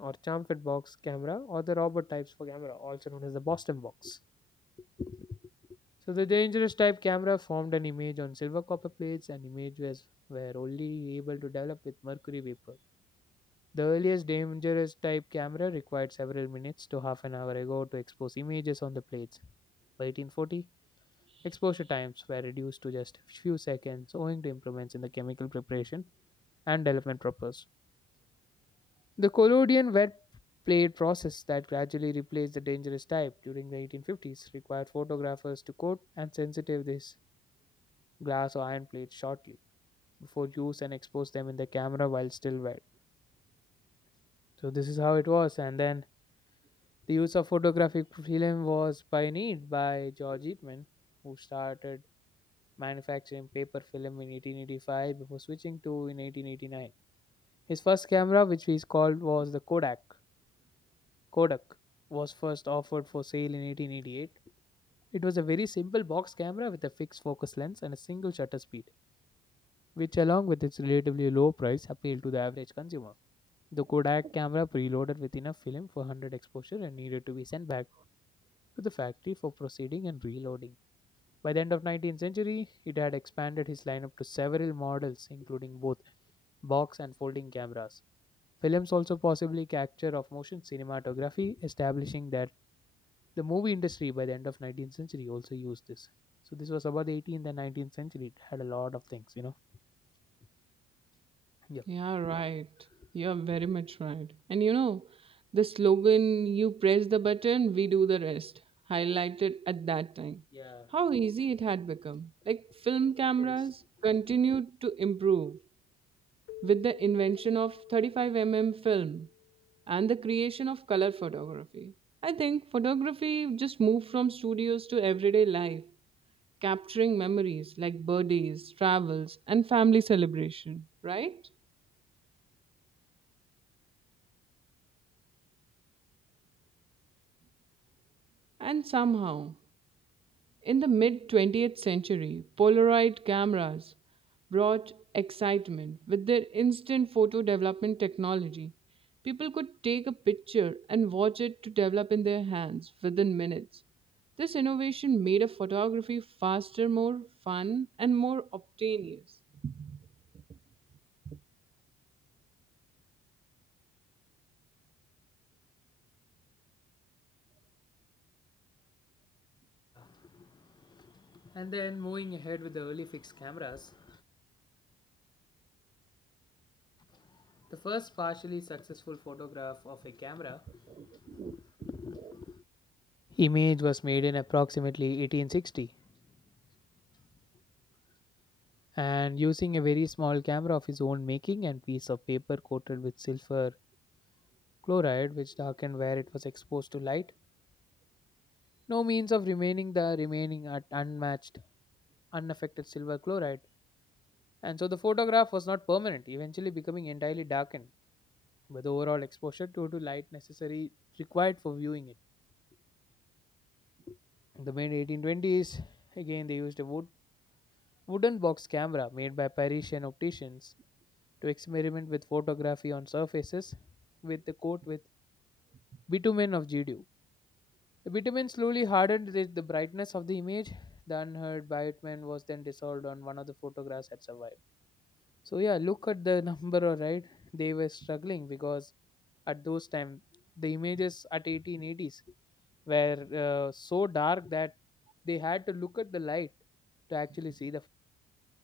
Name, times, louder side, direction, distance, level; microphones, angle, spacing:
voice 1, 0.0-4.2 5.0-5.4 6.1-10.0 10.3-12.8 13.7-19.3 20.0-20.7 21.4-26.1 26.7-27.6 29.2-30.2 30.7-37.1 38.2-39.6 40.4-42.8 44.6-46.0 47.1-50.8 51.2-52.0 52.8-56.9 57.7-60.0 61.3-61.6 62.1-64.3 65.1-68.8 70.0-73.1 73.7-77.8 78.8-80.7 81.4-86.0 86.6-88.0 88.6-92.5 93.4-96.1 96.5-99.5 101.7-101.8 110.5-110.9 113.4-113.5 170.0-170.1 171.5-174.2 177.7-180.6 181.3-182.6 183.3-185.9 188.9-193.7 194.9-197.3 198.9-201.4 202.3-203.6 204.6-207.9 208.7-210.9 211.2-212.1 214.1-214.2 214.6-215.9 216.2-217.1 218.1-220.7 221.4-223.8 224.2-225.0 226.1-227.0 228.0-234.5 235.5-237.3 237.5-238.9 239.5-240.2 240.6-242.2 242.9-244.7 245.2-246.5 247.1-247.9, left 4 dB, 25° left, 4.8 m, -32 dB
voice 2, 101.9-102.7 103.1-105.1 105.5-108.5 108.9-110.4 110.9-115.6 116.6-119.3 119.9-121.9 122.2-125.9 126.6-131.4 138.6-139.5 140.6-143.9 144.5-148.7 149.2-153.7 154.4-159.2 159.6-159.9 161.3-161.4 180.9-181.0 181.4-181.5 182.2-182.3, right 7 dB, 35° right, 0.9 m, -28 dB
Keyboard (musical), 116.5-119.7, left 19 dB, 90° left, 4.2 m, -49 dB
cardioid pair, 110°, 17 cm